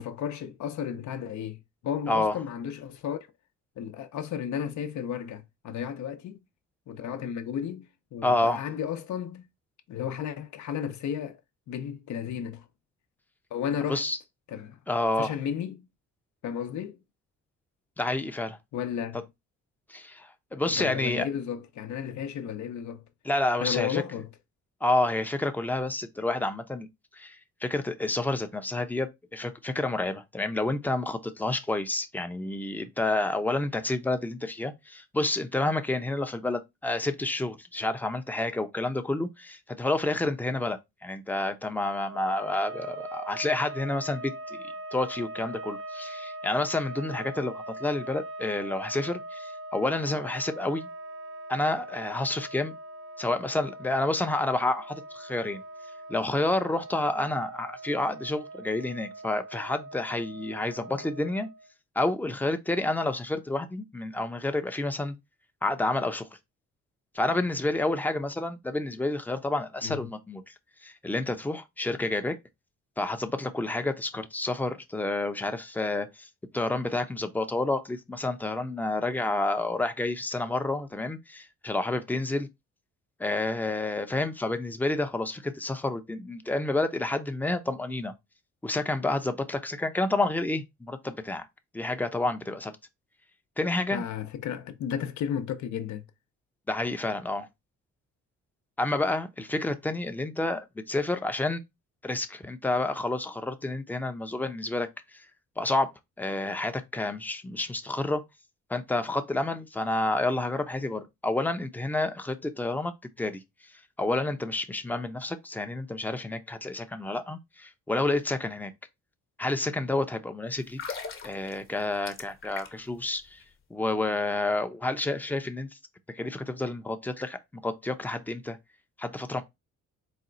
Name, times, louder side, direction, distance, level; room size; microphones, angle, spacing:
voice 1, 0.0-3.2 3.8-6.4 6.9-9.5 9.9-11.4 11.7-12.7 13.5-14.0 14.5-14.8 15.2-15.9 16.4-17.0 18.7-19.2 20.5-23.0 23.6-24.3 69.8-70.1 93.9-96.0, left 8 dB, 70° left, 0.7 m, -33 dB
voice 2, 2.1-2.4 8.2-8.6 13.9-14.2 14.9-15.3 18.0-18.6 19.9-21.3 23.3-24.0 24.8-26.9 27.1-27.4 27.6-50.9 51.5-52.7 53.2-55.6 56.1-61.5 62.0-65.2 65.6-66.3 67.1-70.4 70.8-72.4 73.0-82.5 83.2-88.1 88.6-91.5 91.7-92.7 93.6-94.0 96.7-97.5 98.8-101.6 102.0-104.9 105.1-105.3 105.6-105.9 106.2-108.2 108.7-112.9 113.2-113.4 114.0-118.7 119.4-120.8 121.2-123.4 123.7-125.7 126.1-128.6 129.0-129.4, left 2 dB, 5° left, 0.5 m, -29 dB
sound 1, 42.0-61.7, right 1 dB, 45° right, 0.5 m, -41 dB
sound 2, 120.6-123.0 123.3-123.4, left 5 dB, 45° left, 1.0 m, -39 dB
4.2 x 2.3 x 3.8 m
cardioid pair, 90°, 30 cm